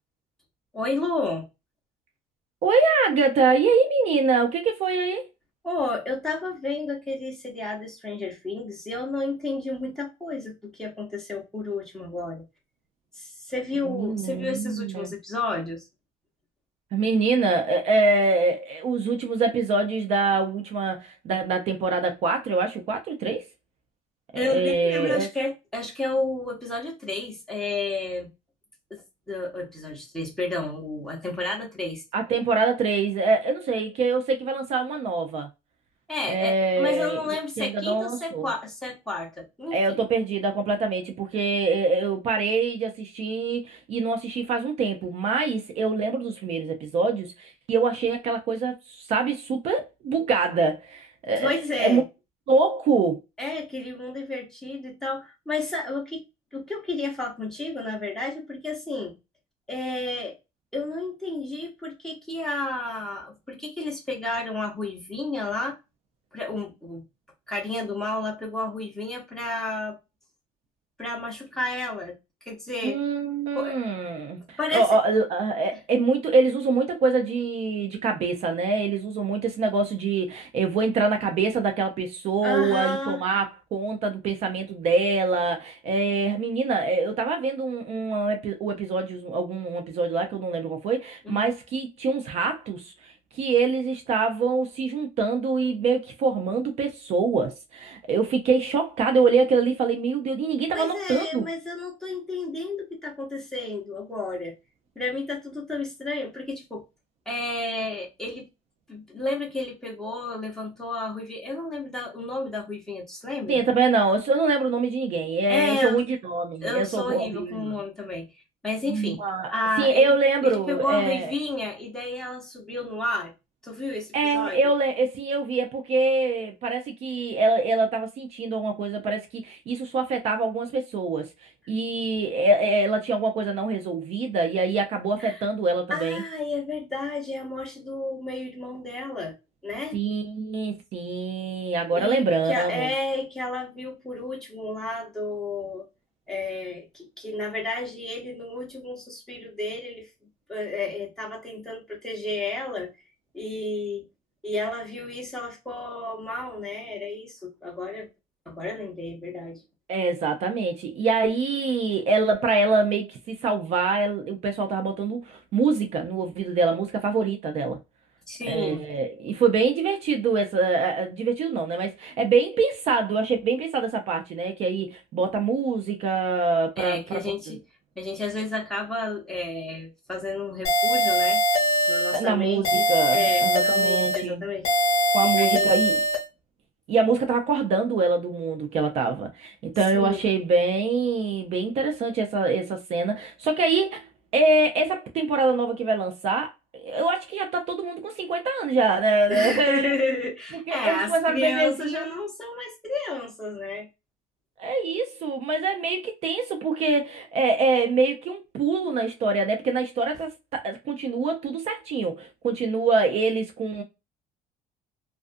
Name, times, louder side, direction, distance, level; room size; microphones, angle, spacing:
voice 1, 0.7-1.4 5.6-12.4 13.2-15.8 24.3-28.3 28.9-29.0 29.3-32.0 36.1-40.0 51.4-52.0 53.4-56.2 56.5-59.1 59.7-60.4 60.7-65.8 66.3-67.0 67.5-70.0 71.0-72.1 72.5-73.0 73.5-73.8 74.6-74.9 82.4-83.2 91.2-91.5 100.7-104.5 105.0-106.8 107.3-108.4 108.9-113.6 115.5-116.0 116.6-118.3 118.6-119.2 119.5-120.1 120.4-123.3 123.6-124.6 135.2-135.4 135.9-139.3 139.6-140.0 141.9-145.9 146.3-150.1 150.5-152.9 153.3-154.0 154.4-158.1 158.5-159.6 168.3-168.8 176.8-177.6 178.0-181.4 181.9-184.7 185.4-185.6 189.9-190.2 199.3-203.9, left 2 dB, 5° left, 0.7 m, -31 dB
voice 2, 2.6-5.2 13.8-15.1 16.9-23.4 24.3-25.3 32.1-35.5 36.3-37.2 37.6-38.5 39.7-52.0 52.5-53.2 72.8-101.4 113.5-117.7 118.9-119.5 119.8-121.3 124.1-131.3 131.7-136.2 139.9-142.9 159.9-167.8 168.5-177.6 182.1-184.4 185.1-186.0 186.9-196.5 196.8-199.9 200.7-202.1 204.6-213.8, right 4 dB, 45° right, 0.4 m, -24 dB
sound 1, 180.6-182.2 182.6-184.2 184.6-186.2, right 1 dB, 40° left, 0.9 m, -21 dB
2.4 x 2.3 x 2.4 m
cardioid pair, 170°, 15 cm